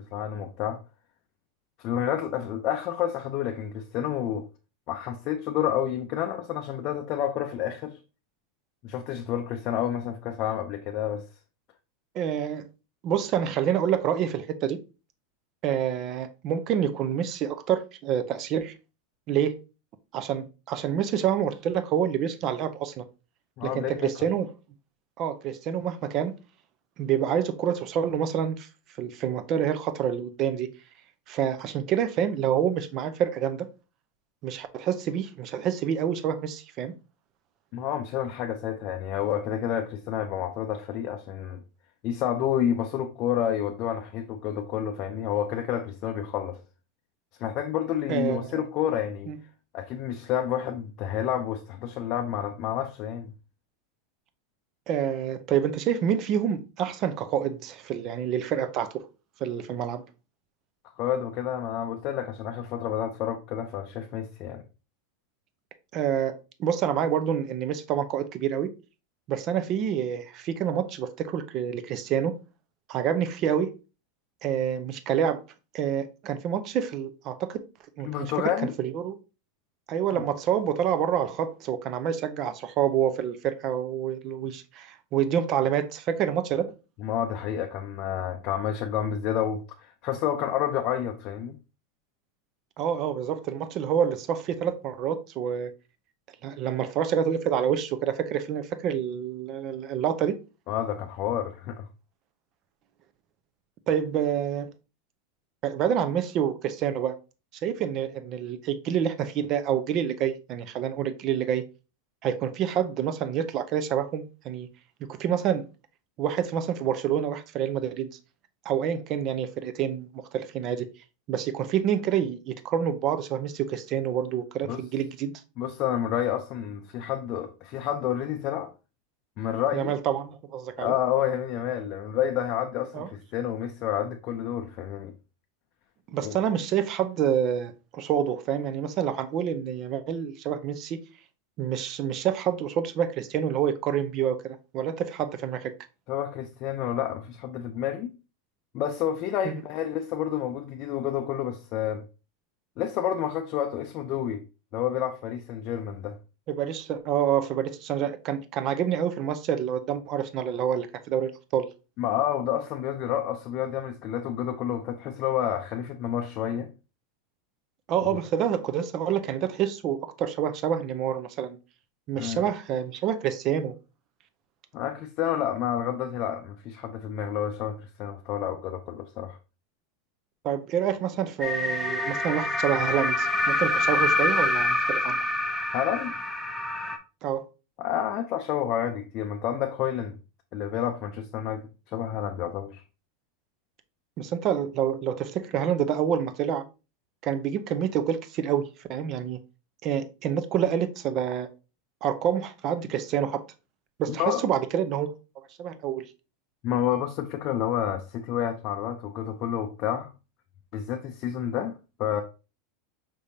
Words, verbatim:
كمان ممتع. في لغاية الأف- الآخر خالص أخدوه، لكن كريستيانو ما حسيتش دوره قوي. يمكن أنا مثلا عشان بدأت أتابع كورة في الآخر، ما شفتش دور كريستيانو قوي مثلا في كأس العالم قبل كده بس. آه، بص انا خليني اقول لك رايي في الحته دي. آه، ممكن يكون ميسي اكتر آه، تاثير. ليه؟ عشان عشان ميسي زي ما قلت لك هو اللي بيصنع اللعب اصلا. اه، لكن انت بلاي ميكر. كريستيانو، اه كريستيانو مهما كان بيبقى عايز الكرة توصل له مثلا في في المنطقة اللي هي الخطرة اللي قدام دي. فعشان كده فاهم، لو هو مش معاه فرقة جامدة مش هتحس بيه مش هتحس بيه قوي شبه ميسي، فاهم؟ ما هو مش هيعمل حاجة ساعتها، يعني هو كده كده كريستيانو هيبقى معترض على الفريق عشان يساعدوه، يبصوا له الكورة، يودوها ناحيته، الجو ده كله فاهمني. هو كده كده كريستيانو بيخلص، بس محتاج برضو اللي يبصيله آه الكورة يعني. م- أكيد مش لاعب واحد هيلعب وسط حداشر لاعب مع مع نفسه يعني. آه طيب انت شايف مين فيهم احسن كقائد في ال- يعني للفرقة بتاعته في ال- في الملعب؟ قائد وكده، ما أنا قلت لك عشان آخر فترة بدأت أتفرج كده فشايف ميسي يعني. آه بص انا معاك برضو ان إن ميسي طبعا قائد كبير قوي. بس انا في في كده ماتش بفتكره لك- لكريستيانو عجبني فيه قوي. آه مش كلاعب. آه كان في ماتش في ال- اعتقد مش فاكر كان البرتغال. في اليورو. ايوه لما اتصاب وطلع بره على الخط وكان عمال يشجع صحابه وهو في الفرقه و- ويش- ويديهم تعليمات، فاكر الماتش ده؟ ما دي حقيقة، كان كان عمال يشجعهم بزيادة، وتحس لو كان قرب يعيط فاهمني. اه اه بالظبط، الماتش اللي هو اللي اتصاب فيه ثلاث مرات ولما الفراشه جت وقفت على وشه كده، فاكر الفيلم؟ فاكر ال- ال- اللقطه دي؟ اه ده كان حوار. طيب آه، بعيدا عن ميسي وكريستيانو بقى، شايف ان ان الجيل اللي احنا فيه ده او الجيل اللي جاي، يعني خلينا نقول الجيل اللي جاي، هيكون في حد مثلا يطلع كده شبههم؟ يعني يكون في مثلا واحد في مثلا في برشلونة، واحد في ريال مدريد، او ايا كان، يعني فرقتين مختلفين عادي، بس يكون في اتنين كده يتقارنوا ببعض شبه ميسي وكريستيانو برضه كده في الجيل بص الجديد. بص انا من رايي اصلا في حد في حد اوريدي طلع من رايي. يامال طبعا قصدك عليه. اه هو يمين يامال، من رايي ده هيعدي اصلا اه كريستيانو وميسي، وهيعدي كل دول فاهمني. بس انا مش شايف حد آه، قصاده، فاهم؟ يعني مثلا لو هنقول ان يامال شبه ميسي، مش مش شايف حد قصاده شبه كريستيانو اللي هو يتقارن بيه وكده، ولا انت في حد في دماغك؟ سواء كريستيانو لا، مفيش حد في دماغي. بس هو في لعيب مم. مهاري لسه برضه موجود جديد وجوده كله، بس آه، لسه برضه ما خدش وقته، اسمه دوي اللي هو بيلعب في باريس سان جيرمان ده. في باريس، اه في باريس سان جيرمان. كان كان عاجبني قوي في الماتش اللي قدام ارسنال اللي هو اللي كان في دوري الابطال. ما اه وده اصلا بيقعد يرقص وبيقعد يعمل سكيلات والجوده كله وبتاع، تحس ان هو خليفه نيمار شويه. اه اه بس ده كنت لسه اقول لك يعني ده تحسه اكتر شبه شبه نيمار مثلا، مش شبه مم. مش شبه كريستيانو. آه كريستيانو لا، ما لغايه دلوقتي لا، مفيش حد في دماغي اللي هو شبه كريستيانو في طاولة او الجوده كله بصراحه. طيب ايه رايك مثلا في مثلا واحد شبه هالاند؟ ممكن يكون شبهه شويه ولا مختلف عنه؟ هالاند اه آه هيطلع شبهه عادي كتير، ما انت عندك هويلاند اللي بيلعب في مانشستر يونايتد شبه هالاند يعتبر. بس انت لو لو تفتكر هالاند ده اول ما طلع كان بيجيب كميه اجوال كتير قوي، فاهم يعني؟ آه، الناس كلها قالت ده ارقامه هتعدي كريستيانو حتى، بس تحسه ما بعد كده ان هو مش شبه الاول. ما هو بص، الفكره اللي هو السيتي وقعت مع الوقت والجوده كله وبتاع، بالذات السيزون ده،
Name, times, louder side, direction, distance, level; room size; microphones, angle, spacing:
voice 1, 0.1-0.8 1.8-4.5 4.9-8.0 8.8-11.2 23.6-24.1 37.7-41.6 42.0-46.6 47.4-49.3 49.7-53.3 61.0-64.6 78.0-78.7 80.1-80.2 87.0-91.6 100.7-101.9 124.6-124.8 125.6-128.7 129.4-129.9 130.8-135.1 136.2-136.4 146.1-148.1 148.7-152.0 152.8-154.4 154.7-156.2 162.0-166.7 168.1-168.2 172.2-172.4 174.7-179.4 185.7-186.1 187.8-190.2 190.5-191.6 191.9-192.8 204.1-204.4 206.6-210.1 210.7-212.2, left 10 dB, 50° left, 0.5 m, -29 dB
voice 2, 12.1-12.6 13.0-14.8 15.6-18.7 19.3-19.5 20.1-23.0 23.6-24.5 25.2-26.3 27.0-28.7 29.0-30.7 31.3-33.7 34.4-36.9 48.1-48.6 49.3-49.4 54.9-58.9 59.4-60.0 65.9-68.7 69.3-72.3 72.9-73.7 74.4-75.4 75.7-77.6 78.0-78.3 78.8-79.2 79.9-86.7 92.8-95.7 96.4-100.3 103.9-104.7 105.6-107.2 107.6-111.6 112.2-114.7 115.1-115.6 116.2-118.1 118.6-120.9 121.3-125.3 129.7-130.9 132.9-133.1 136.1-141.0 141.6-145.7 149.4-149.5 156.5-161.7 167.9-171.6 172.1-173.7 180.4-185.2 187.2-187.5 194.2-196.6 197.2-198.6 198.9-199.4 199.8-201.5 202.0-203.4 204.0-205.1 205.6-206.0, right 9 dB, 45° right, 0.6 m, -27 dB
sound 1, 181.4-187.0, left 2 dB, 5° left, 0.7 m, -26 dB
5.2 x 3.4 x 2.7 m
supercardioid pair, 125°, 0 cm